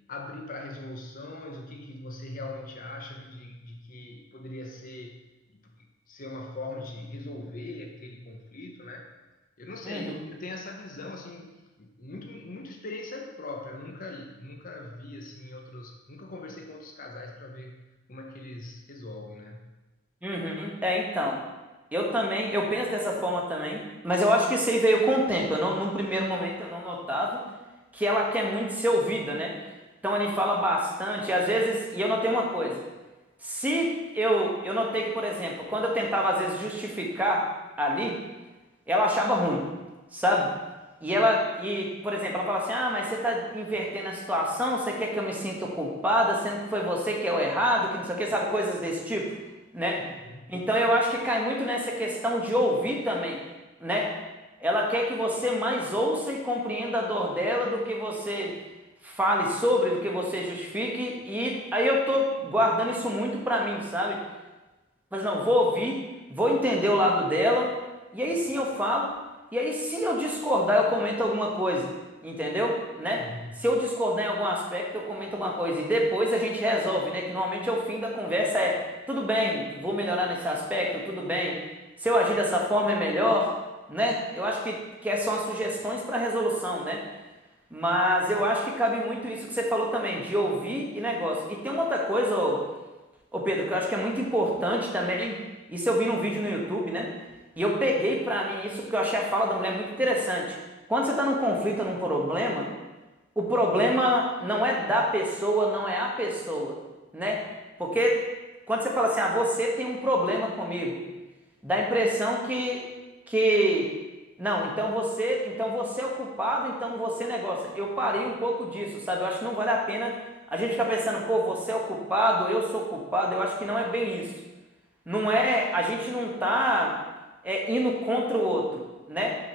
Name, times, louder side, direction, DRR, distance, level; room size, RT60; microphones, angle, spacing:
voice 1, 0.1-5.2 5.5-9.1 9.6-11.5 11.8-17.8 18.1-19.7 50.0-50.5 73.2-73.6, left 2 dB, 45° left, 2 dB, 0.8 m, -41 dB
voice 2, 20.2-21.4 21.9-27.4 27.9-29.5 30.0-32.8 33.4-37.5 37.8-38.2 38.9-39.6 40.1-40.5 41.0-49.3 49.7-50.0 50.5-53.4 53.8-54.1 54.6-58.5 59.0-64.2 65.1-66.0 66.3-67.7 68.1-69.1 69.5-71.9 72.2-73.2 73.6-78.8 79.1-81.6 82.0-83.5 83.9-84.8 85.0-87.0 87.7-92.6 93.3-95.4 95.7-97.1 97.6-100.6 100.9-102.7 103.4-106.8 107.1-107.4 107.8-108.2 108.7-111.0 111.6-112.8 113.3-113.9 114.4-120.1 120.5-124.3 125.1-127.0 127.4-129.4, equal, 10° right, -2 dB, 1.2 m, -26 dB
6.0 x 4.9 x 6.0 m, 1.1 s
head